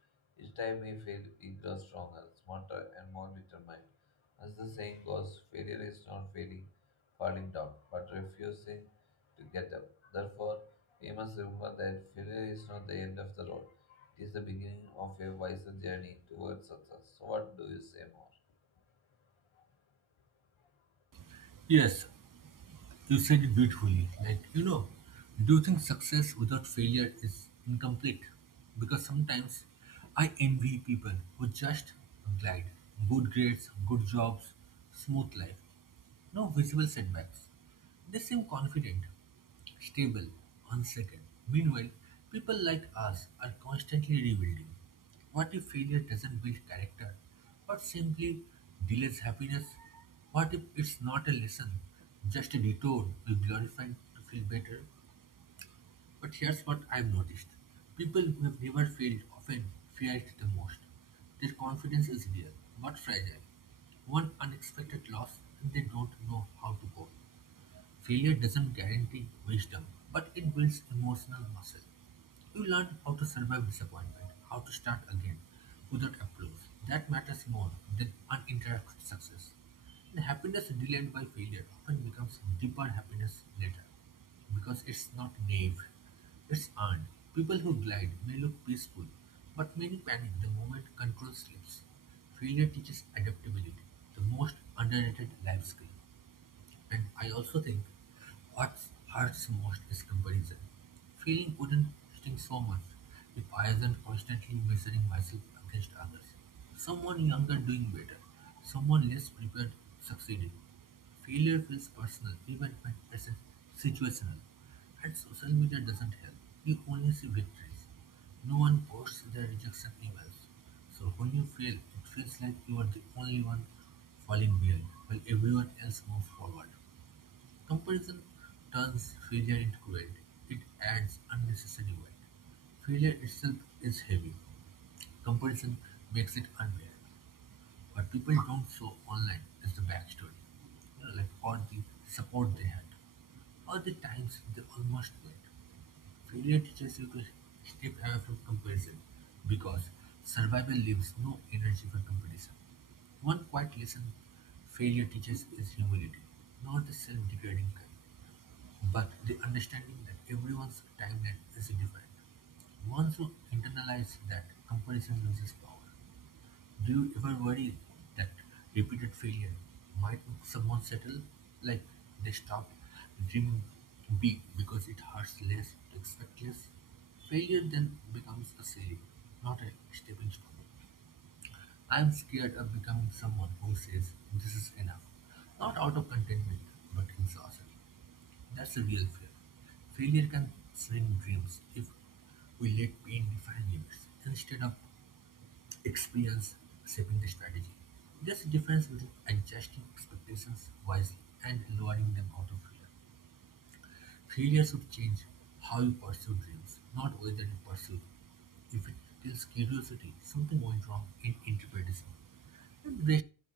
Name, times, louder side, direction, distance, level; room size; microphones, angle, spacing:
voice 1, 0.4-3.8 4.4-6.7 7.2-8.9 9.4-18.3 19.6-19.7, left 4 dB, 90° left, 1.3 m, -42 dB
voice 2, 21.1-35.8 36.3-39.1 39.5-44.7 45.1-213.2, right 8 dB, 45° right, 0.6 m, -36 dB
15.0 x 7.0 x 2.9 m
wide cardioid pair, 105°, 46 cm